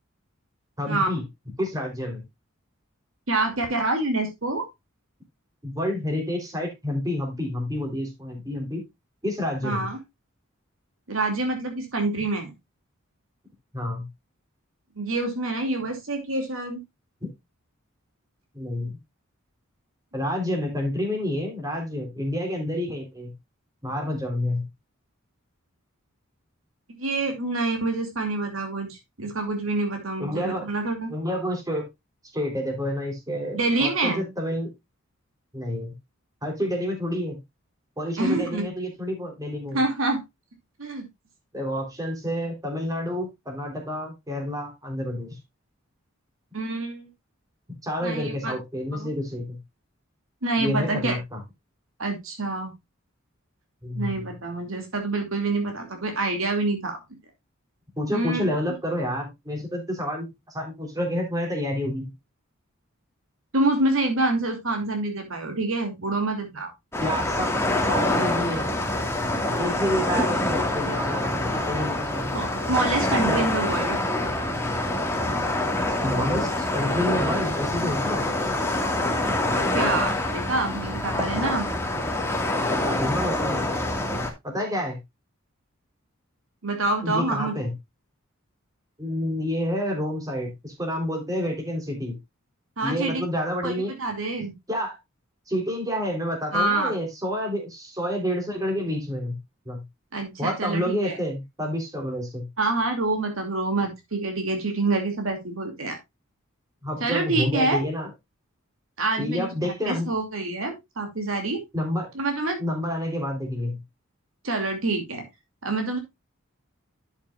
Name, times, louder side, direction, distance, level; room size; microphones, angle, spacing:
voice 1, 0.8-1.2 1.6-2.2 5.6-8.8 9.2-9.9 13.7-14.0 18.5-18.9 20.1-23.3 23.8-24.6 30.2-30.7 31.1-31.9 32.3-34.7 35.5-35.9 36.4-37.4 38.0-39.8 41.5-45.3 47.8-49.6 50.6-51.4 53.8-54.2 58.0-62.1 67.0-67.5 67.8-68.7 69.5-72.3 73.3-73.5 76.0-78.3 82.7-83.7 84.4-85.0 87.0-87.7 89.0-92.2 92.8-93.9 94.7-95.0 95.5-99.4 99.7-99.8 100.4-102.5 106.8-108.1 109.2-110.1 111.7-112.1 112.6-113.8, left 1 dB, 15° right, 3.7 m, -29 dB
voice 2, 3.3-4.7 9.6-10.0 11.1-12.5 15.0-16.8 27.0-31.1 33.5-34.3 38.2-38.7 39.7-40.2 40.8-41.1 46.5-47.1 48.0-48.5 48.9-49.1 50.4-51.2 52.0-52.7 53.9-57.0 58.1-58.5 63.5-66.7 72.3-74.0 79.5-81.7 86.6-87.5 92.8-93.2 93.6-94.5 96.5-96.9 100.1-101.2 102.6-106.0 107.0-107.8 109.0-111.6 112.1-112.6 114.4-115.2 115.6-116.0, right 2 dB, 70° right, 2.7 m, -26 dB
sound 1, 66.9-84.3, left 1 dB, 10° left, 1.9 m, -26 dB
11.5 x 7.2 x 2.4 m
head